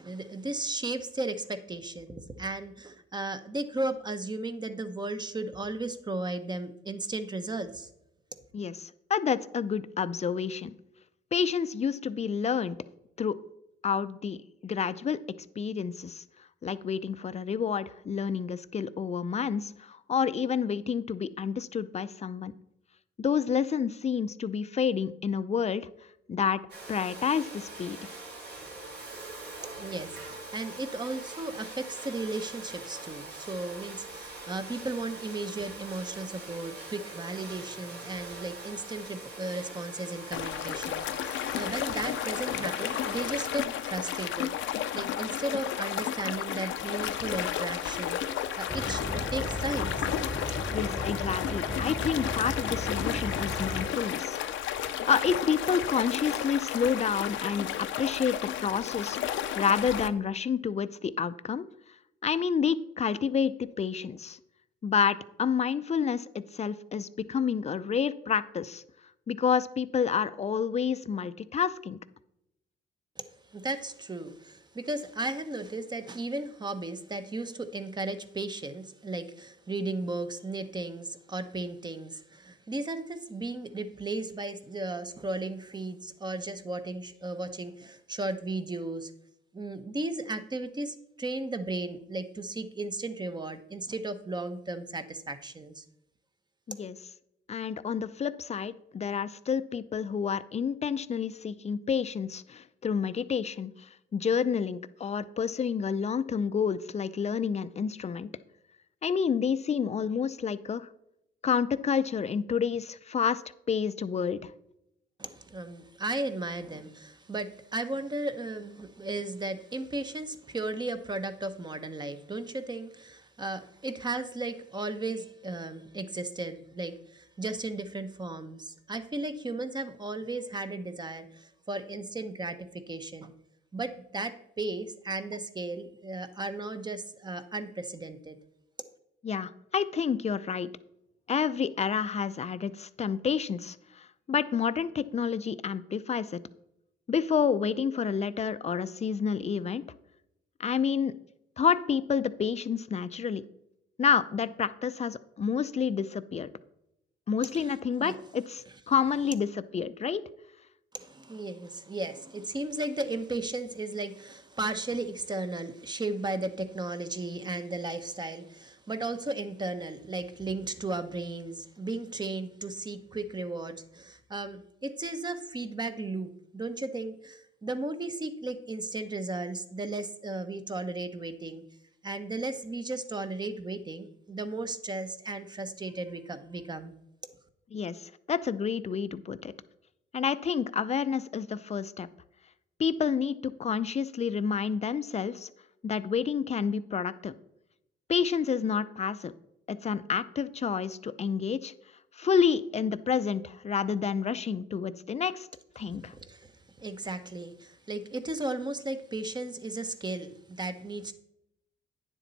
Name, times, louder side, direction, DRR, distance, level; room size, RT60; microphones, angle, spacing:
voice 1, 0.0-7.9 29.8-50.1 73.2-89.1 89.5-95.8 115.2-133.3 133.7-138.4 157.5-158.2 160.9-181.6 182.0-186.9 206.0-206.5 206.8-211.1, right 2 dB, 20° right, 10 dB, 0.9 m, -35 dB
voice 2, 8.5-10.7 11.3-12.8 13.2-13.3 13.8-16.2 16.6-22.5 23.2-25.9 26.3-26.6 26.9-28.1 50.7-54.4 54.8-61.7 62.2-64.4 64.8-68.8 69.3-72.0 96.7-97.0 97.5-108.3 109.0-110.9 111.4-113.4 113.7-114.5 139.2-140.7 141.3-146.4 147.1-149.8 150.6-151.1 151.6-153.4 154.0-156.5 157.3-160.2 187.7-189.5 190.1-192.1 192.8-195.5 195.8-197.3 198.1-199.3 199.7-201.7 202.2-205.5 205.8-206.1, left 7 dB, 35° left, 14 dB, 0.5 m, -29 dB
Domestic sounds home sounds, 26.7-43.6, right 2 dB, 55° right, 2.9 m, -43 dB
sound 1, 40.3-60.1, left 10 dB, 75° left, 0.6 m, -33 dB
sound 2, 48.7-53.9, left 1 dB, 5° left, 1.1 m, -35 dB
9.9 x 7.2 x 4.1 m, 0.80 s
cardioid pair, 90°, 20 cm